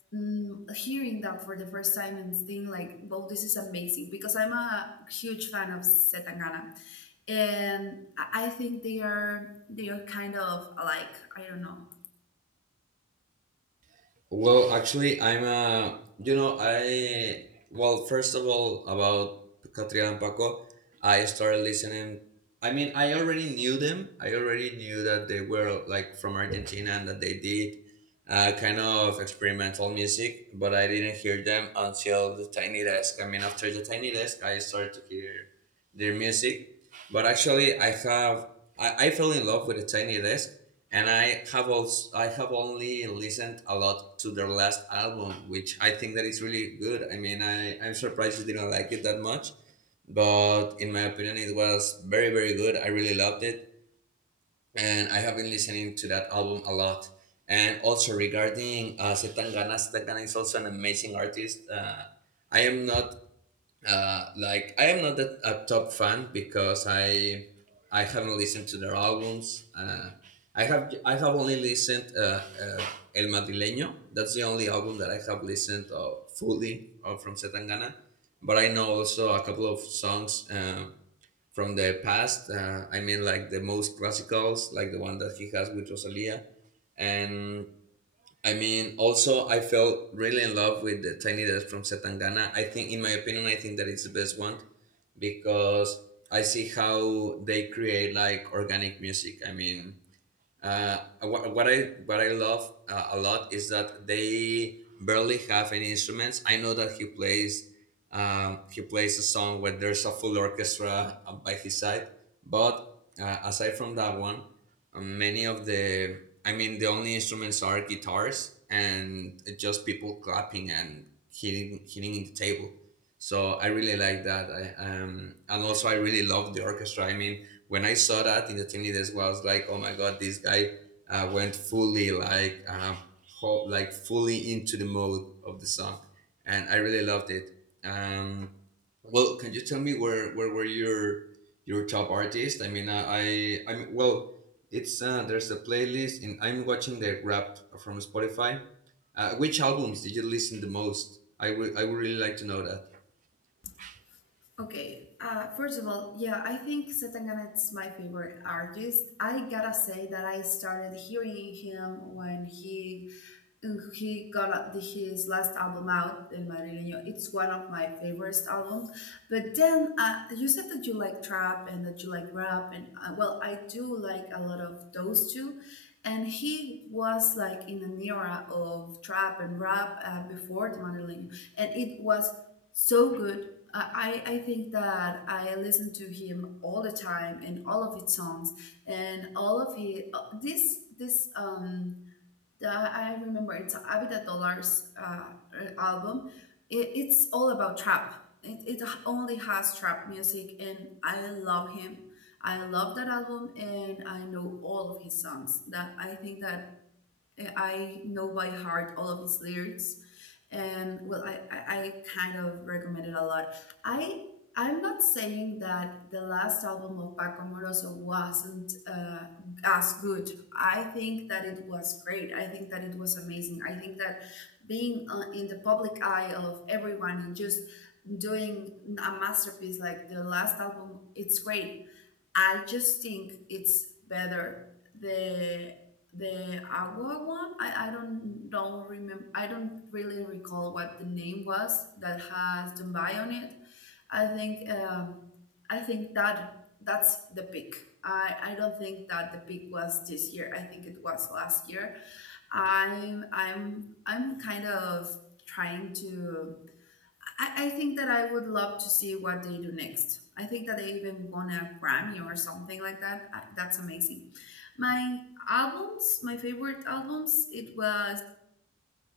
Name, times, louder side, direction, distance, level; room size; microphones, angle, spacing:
voice 1, 0.1-11.8 154.6-182.3 182.8-192.0 192.6-206.6 207.4-214.2 214.5-231.7 232.3-234.6 234.9-235.7 236.1-245.2 245.7-246.5 246.8-255.1 255.5-256.6 257.2-268.2, left 5 dB, 80° left, 2.1 m, -32 dB
voice 2, 14.3-19.4 19.7-20.6 21.0-22.2 22.6-27.8 28.3-35.4 35.9-36.6 36.9-38.5 38.8-40.5 40.9-49.5 50.1-53.6 54.7-57.1 57.5-62.1 62.5-63.1 63.8-67.5 67.9-78.0 78.4-80.9 81.6-86.4 87.0-87.7 88.4-94.6 95.2-96.0 96.3-99.9 100.6-104.7 105.0-107.6 108.1-112.1 112.5-112.8 113.2-114.4 114.9-121.0 121.3-122.7 123.2-130.8 131.1-136.0 136.5-137.5 137.8-138.5 139.0-141.2 141.7-144.3 144.7-148.6 149.1-151.1 151.4-152.8 153.8-154.0, right 5 dB, 40° right, 0.7 m, -29 dB
20.0 x 7.5 x 7.2 m
head